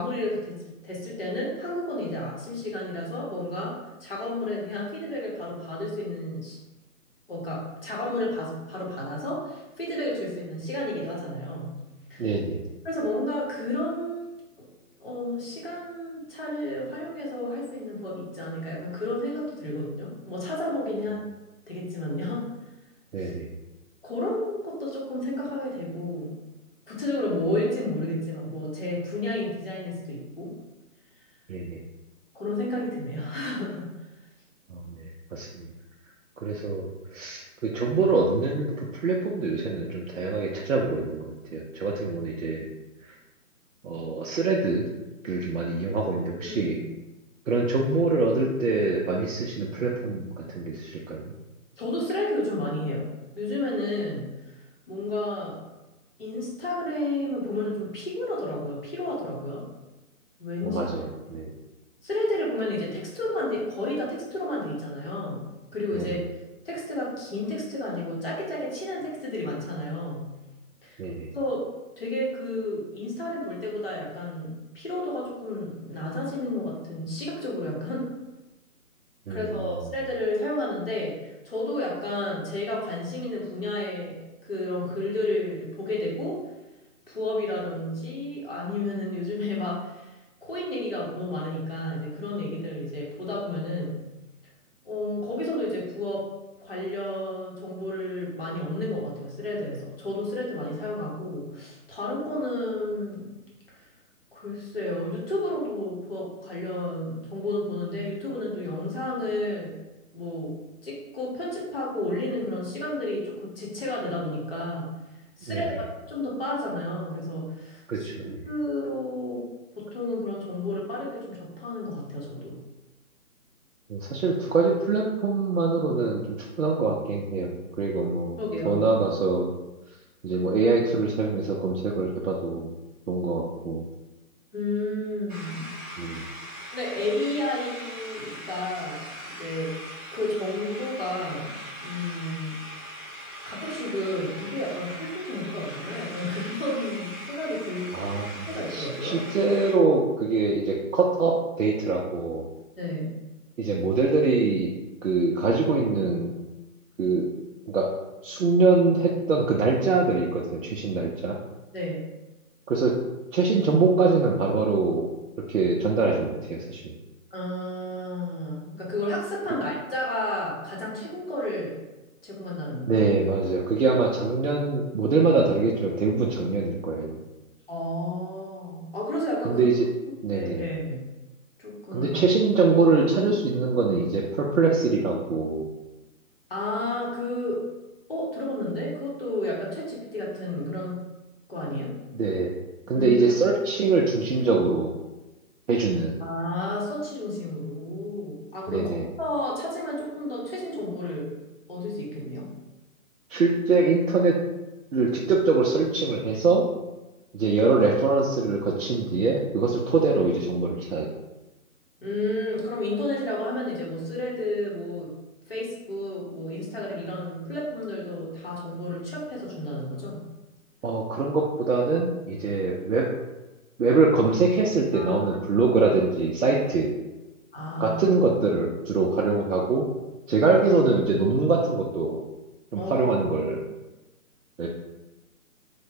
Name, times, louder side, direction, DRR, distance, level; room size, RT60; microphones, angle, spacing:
voice 1, 0.0-6.6 7.3-11.8 12.1-12.4 12.8-14.7 15.0-21.3 21.7-22.5 23.2-23.3 24.0-26.5 26.9-30.5 32.3-33.9 46.4-46.8 51.8-54.3 54.9-55.6 56.2-59.7 60.4-60.8 62.0-65.4 65.7-66.3 66.6-70.3 70.8-71.0 71.3-71.7 72.0-78.1 79.3-86.4 87.1-90.1 90.4-94.0 94.8-96.3 96.6-103.3 103.7-103.8 104.3-109.8 110.1-114.9 115.4-118.1 118.4-119.5 119.8-122.6 128.4-128.9 134.5-135.8 136.7-142.7 143.5-147.9 148.5-149.2 152.8-153.2 161.7-162.0 167.3-171.8 172.2-173.1 177.7-179.6 180.3-181.0 181.6-182.1 186.5-187.7 188.1-191.0 191.5-192.0 192.9-193.1 196.2-201.3 201.7-202.5 212.0-215.1 215.5-220.3 224.9-225.4 227.5-228.0 232.8-233.1 233.5-233.6, left 1 dB, 40° left, -4 dB, 0.8 m, -31 dB
voice 2, 12.2-12.6 23.1-23.5 31.5-31.8 34.7-35.0 35.3-35.7 36.4-42.7 43.0-43.1 43.8-44.9 45.2-46.8 47.5-51.3 60.6-61.5 65.9-66.1 71.0-71.3 79.3-79.7 115.5-115.6 117.9-118.4 123.9-128.4 128.6-129.5 130.2-132.7 133.1-133.8 136.0-136.3 147.9-152.5 153.6-154.7 155.0-156.3 157.0-157.3 157.7-157.9 158.2-161.4 162.7-162.9 163.3-165.1 165.5-166.9 172.9-177.2 179.4-179.9 180.2-180.7 181.9-185.7 192.1-192.5 192.9-195.0 195.7-196.2 198.7-199.0 203.3-204.4 204.9-206.6 207.3-211.1 220.8-223.1 223.8-226.9 227.8-229.9 230.3-232.2 232.7-233.6 234.6-234.7, right 3 dB, 60° right, -2 dB, 0.5 m, -24 dB
sound 1, 135.3-149.7, equal, 25° right, 0.7 m, -40 dB
3.4 x 2.2 x 3.2 m, 1.0 s
hypercardioid pair, 165°, 44 cm